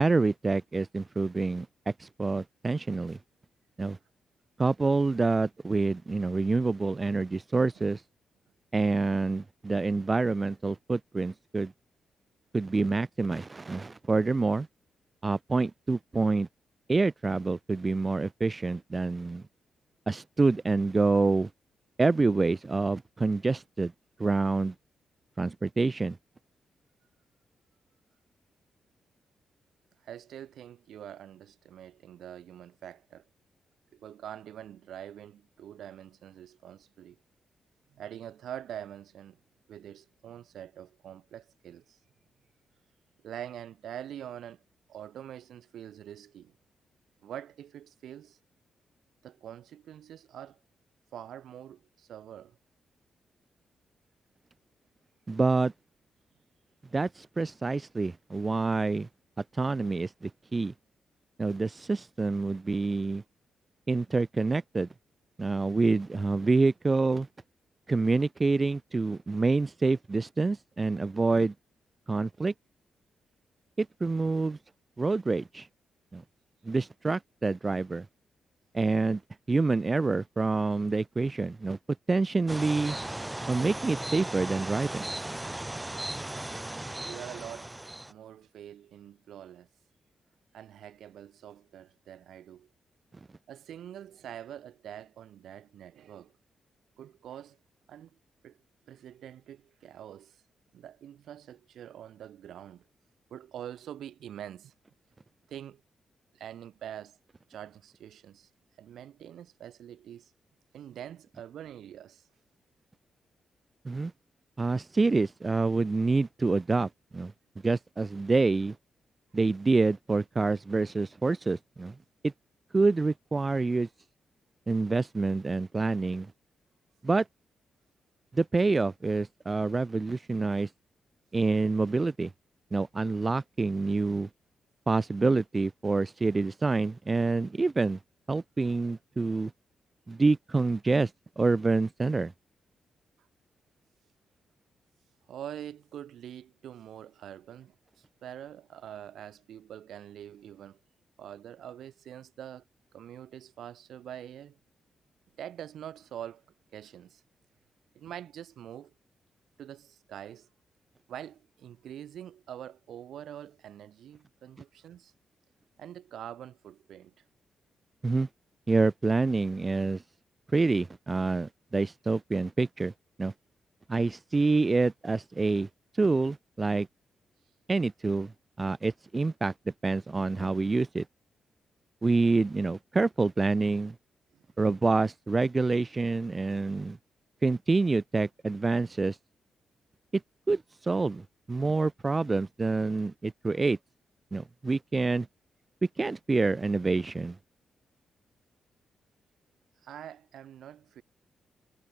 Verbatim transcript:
Battery tech is improving exponentially. Now, couple that with you know renewable energy sources and the environmental footprints could could be maximized. You know. Furthermore, uh, point to point air travel could be more efficient than a stood and go every ways of congested ground transportation. I still think you are underestimating the human factor. People can't even drive in two dimensions responsibly. Adding a third dimension with its own set of complex skills. Relying entirely on an automation feels risky. What if it fails? The consequences are far more severe. But that's precisely why autonomy is the key. Now, the system would be interconnected now with uh, vehicle communicating to main safe distance and avoid conflict. It removes road rage, you know, distract the driver, and human error from the equation, you know, potentially uh, making it safer than driving. You have a lot more faith in flawless, unhackable software than I do. A single cyber attack on that network could cause unprecedented chaos. The infrastructure on the ground would also be immense. Think landing pads, charging stations, and maintenance facilities in dense urban areas. Mhm. Uh, cities uh, would need to adopt, you know, just as they they did for cars versus horses. You know, it could require huge investment and planning, but the payoff is uh, revolutionized in mobility. You know, unlocking new possibility for city design and even helping to decongest urban center. Or it could lead to more urban sprawl uh, as people can live even farther away since the commute is faster by air. That does not solve questions. It might just move to the skies while increasing our overall energy consumptions and the carbon footprint. Mhm. Your planning is pretty uh, dystopian picture. No, I see it as a tool, like any tool. Uh, its impact depends on how we use it. With you know careful planning, robust regulation, and continued tech advances, it could solve more problems than it creates. You know, we can we can't fear innovation. I am not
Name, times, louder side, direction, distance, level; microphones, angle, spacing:
voice 1, 0.0-3.2 3.8-4.0 4.6-8.0 8.7-11.7 12.5-14.7 15.2-16.5 16.9-19.4 20.1-21.5 22.0-23.9 24.2-24.7 25.4-26.2 55.3-55.7 56.9-59.1 59.5-60.7 61.4-63.2 63.9-64.9 65.4-67.3 67.9-71.5 72.1-72.5 73.8-74.6 75.0-75.7 76.1-76.2 76.6-78.1 78.7-79.2 79.5-81.8 82.1-83.0 83.5-85.1 85.5-85.6 113.8-114.1 114.6-117.3 117.6-118.8 119.3-121.9 122.2-122.3 122.7-123.9 124.7-126.3 127.0-127.3 128.3-130.7 131.3-132.3 132.7-134.3 134.9-138.0 138.3-139.5 140.1-142.3 168.0-168.3 168.7-170.0 170.5-172.9 173.2-173.3 173.9-175.7 176.0-176.9 177.7-178.3 178.6-179.5 179.8-181.1 182.0-183.9 184.6-187.0 187.4-189.2 190.1-190.2 190.5-193.8 194.3-195.3 196.0-197.4, right 3 dB, 25° right, 0.4 m, -27 dB
voice 2, 30.0-33.3 33.9-37.2 37.9-39.4 39.7-42.0 43.2-44.6 44.9-46.6 47.2-48.4 49.2-50.6 51.1-52.6 87.1-87.7 88.1-89.7 90.5-92.7 93.5-96.3 97.0-97.6 97.9-98.1 98.4-98.6 98.9-100.4 100.7-102.8 103.3-104.7 105.5-105.8 106.3-107.2 107.5-108.5 108.8-110.3 110.7-112.3 145.3-150.8 151.2-152.6 152.9-154.6 155.4-156.4 156.7-157.2 158.0-158.9 159.6-160.5 161.1-165.1 165.8-167.1 184.3-184.4 199.8-201.0, right 10 dB, 85° right, 7.2 m, -45 dB
sound 1, 82.5-88.1, right 1 dB, 10° right, 3.7 m, -37 dB
cardioid pair, 110°, 0 cm